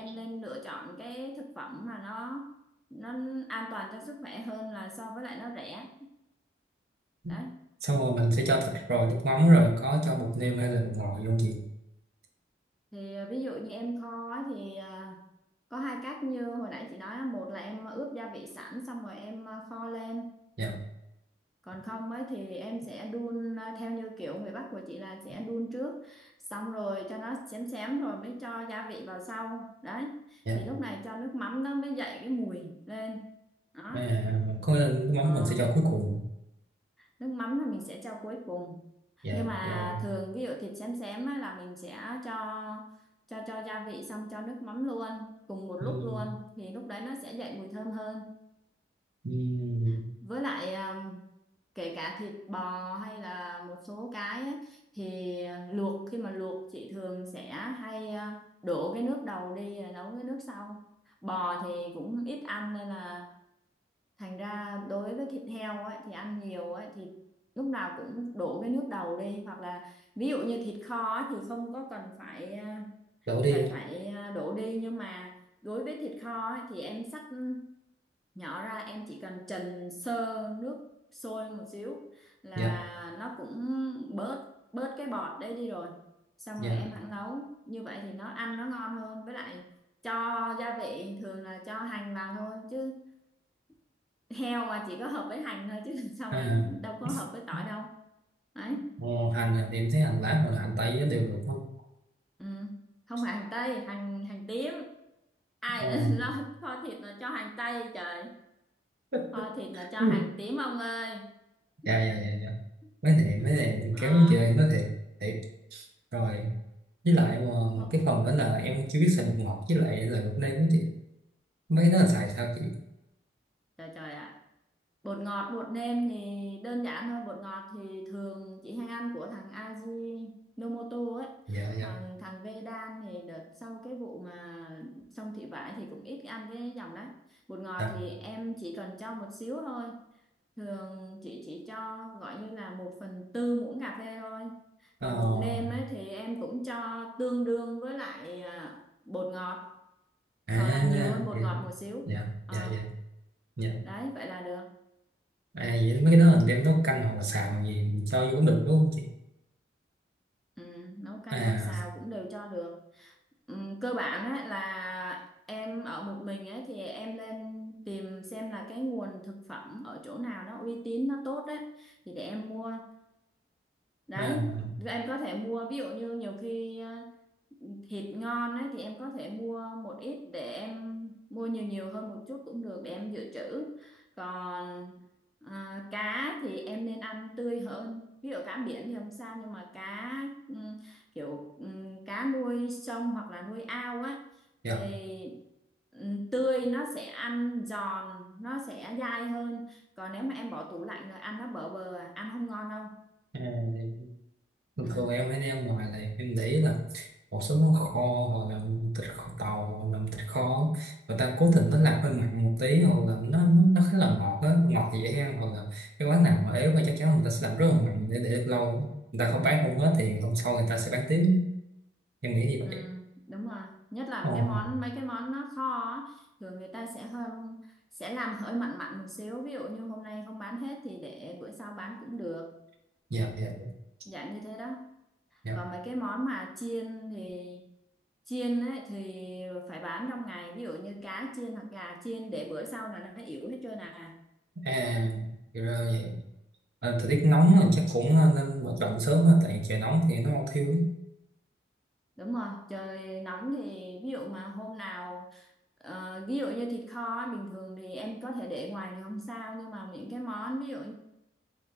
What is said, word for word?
nên lựa chọn cái thực phẩm mà nó nó an toàn cho sức khỏe hơn là so với lại nó rẻ. Đấy. Xong rồi mình sẽ cho thịt rồi nước mắm rồi có cho bột nêm hay là bột ngọt luôn chị? Thì ví dụ như em kho thì có hai cách như hồi nãy chị nói, một là em ướp gia vị sẵn xong rồi em kho lên. Dạ. Còn không ấy thì em sẽ đun theo như kiểu người Bắc của chị là sẽ đun trước, xong rồi cho nó xém xém rồi mới cho gia vị vào sau. Đấy. Dạ. Thì lúc này cho nước mắm nó mới dậy cái mùi lên. Đó. À, có nước mắm mình sẽ cho cuối cùng. Nước mắm là mình sẽ cho cuối cùng. Dạ, nhưng mà dạ. thường ví dụ thịt xém xém là mình sẽ cho cho cho gia vị xong cho nước mắm luôn cùng một lúc ừ. luôn, thì lúc đấy nó sẽ dậy mùi thơm hơn. ừ. Với lại kể cả thịt bò hay là một số cái ấy, thì luộc, khi mà luộc chị thường sẽ hay đổ cái nước đầu đi rồi nấu cái nước sau. Bò thì cũng ít ăn nên là thành ra đối với thịt heo ấy, thì ăn nhiều ấy, thì lúc nào cũng đổ cái nước đầu đi, hoặc là ví dụ như thịt kho ấy, thì không có cần phải đổ đi. Phải, phải đổ đi, nhưng mà đối với thịt kho ấy, thì em xắt nhỏ ra, em chỉ cần trần sơ nước sôi một xíu là yeah. nó cũng bớt bớt cái bọt đấy đi rồi, xong rồi yeah. em hẳn nấu như vậy thì nó ăn nó ngon hơn. Với lại cho gia vị thường là cho hành vào thôi, chứ heo mà chỉ có hợp với hành thôi chứ sao à. đâu có hợp với tỏi đâu. Đấy. Ồ, hành em thấy hành lá hoặc là hành tây đều được không? Ừ, không phải hành tây, hành hành tím. Ai ừ. nó kho thịt là cho hành tây trời. Kho thịt là cho hành tím ông ơi. Dạ dạ dạ dạ. Mấy này mấy này kéo à. chơi nó thiệt thiệt. Rồi. Với lại mà cái phần đó là em chưa biết xài bột ngọt với lại là bột nêm chị. Mấy đó là xài sao chị? Trời trời ạ. À. Bột ngọt, bột nêm thì đơn giản thôi. Bột ngọt thì thường chị hay ăn của thằng Ajinomoto ấy. Dạ, dạ. Còn thằng Vedan thì đợt sau cái vụ mà xong thị vải thì cũng ít ăn cái dòng đấy. Bột ngọt dạ. thì em chỉ cần cho một xíu thôi. Thường chị chỉ cho gọi như là một phần tư muỗng cà phê thôi. Còn oh. bột nêm ấy thì em cũng cho tương đương với lại bột ngọt. Còn à, nhiều hơn bột dạ. ngọt một xíu. Dạ, dạ, ờ. dạ. dạ. Đấy, vậy là được. À, vậy mấy cái đó là đem nấu canh hoặc là xào gì cho vô cũng được đúng không chị? Ừ, nấu canh à. hoặc xào cũng đều cho được. Ừ, cơ bản ấy là em ở một mình ấy thì em lên tìm xem là cái nguồn thực phẩm ở chỗ nào nó uy tín, nó tốt đấy thì để em mua. Đấy, à. em có thể mua, ví dụ như nhiều khi thịt ngon ấy thì em có thể mua một ít để em mua nhiều nhiều hơn một chút cũng được để em dự trữ. Còn à, cá thì em nên ăn tươi hơn. Ví dụ cá biển thì không sao, nhưng mà cá um, kiểu um, cá nuôi sông hoặc là nuôi ao á yeah. thì um, tươi nó sẽ ăn giòn, nó sẽ dai hơn. Còn nếu mà em bỏ tủ lạnh rồi ăn nó bở bờ, ăn không ngon đâu. À, thường em hay em ngoài này em để là một số món kho hoặc là thịt kho tàu hoặc là thịt kho người ta cố tình nó làm hơi mặn một tí hoặc là nó nó khá là ngọt đó, ngọt dễ ăn, hoặc là cái quán nào mà ế mà chắc chắn người ta sẽ làm rất là mặn để để lâu, người ta không bán không hết thì hôm sau người ta sẽ bán tiếp. Em nghĩ gì vậy? Ừ, đúng rồi, nhất là oh. cái món mấy cái món nó kho thường người ta sẽ hơn sẽ làm hơi mặn mặn một xíu, ví dụ như hôm nay không bán hết thì để bữa sau bán cũng được. Dạ yeah, dạ yeah. Dạng như thế đó. Yeah. Còn mấy cái món mà chiên thì chiên ấy thì phải bán trong ngày, ví dụ như cá chiên hoặc gà chiên để bữa sau là nó ỉu hết trơn à. À, rồi vậy. À, thời tiết nóng là chắc cũng nên mở chọn sớm, tại trời nóng thì nó không thiếu. Đúng rồi, trời nóng thì ví dụ mà hôm nào uh, ví dụ như thịt kho bình thường thì em có thể để ngoài thì không sao, nhưng mà những cái món ví dụ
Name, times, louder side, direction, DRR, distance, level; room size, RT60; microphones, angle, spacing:
voice 1, 0.0-2.5 2.9-5.9 7.3-7.6 12.9-15.3 15.7-20.4 21.6-33.3 33.7-34.1 35.2-35.6 37.0-38.8 39.3-42.9 43.3-48.3 49.9-51.3 51.8-63.4 64.2-67.2 67.6-73.0 73.5-77.7 78.4-80.8 81.1-84.5 84.7-86.0 86.4-89.7 90.0-93.1 94.3-98.0 98.5-98.9 102.4-102.8 103.1-104.9 105.6-108.4 109.3-111.3 111.8-111.9 112.8-112.9 113.9-114.5 117.8-117.9 123.8-124.4 125.0-140.0 140.6-149.8 150.6-152.1 152.5-152.9 153.8-154.7 160.6-163.2 163.5-172.9 174.1-177.1 177.6-185.1 185.4-194.2 194.7-195.4 195.9-203.0 204.8-205.3 222.6-227.7 228.0-232.6 234.1-234.8 235.5-237.7 238.3-244.2 252.2-255.5 255.8-260.9, equal, ahead, 0 dB, 0.3 m, -37 dB
voice 2, 7.8-11.6 20.6-20.8 30.5-30.7 33.9-36.2 39.2-40.0 45.8-46.2 49.2-50.1 73.3-73.7 82.6-82.8 86.6-86.8 96.3-96.7 99.0-101.6 105.8-106.2 109.1-109.4 110.0-110.2 111.9-112.6 113.0-114.9 115.2-115.4 115.7-115.8 116.1-116.6 117.0-120.9 121.7-122.7 131.5-131.9 137.8-138.0 145.0-145.7 150.5-151.5 152.1-152.9 153.6-153.8 155.5-159.1 161.3-161.8 174.2-174.7 194.6-194.8 203.3-204.1 204.8-221.5 222.2-222.8 224.2-224.7 233.1-233.7 235.4-235.6 244.6-245.2 245.5-246.2 246.8-250.9, right 1 dB, 60° right, 3 dB, 0.7 m, -26 dB
3.8 x 2.9 x 3.4 m, 0.86 s
head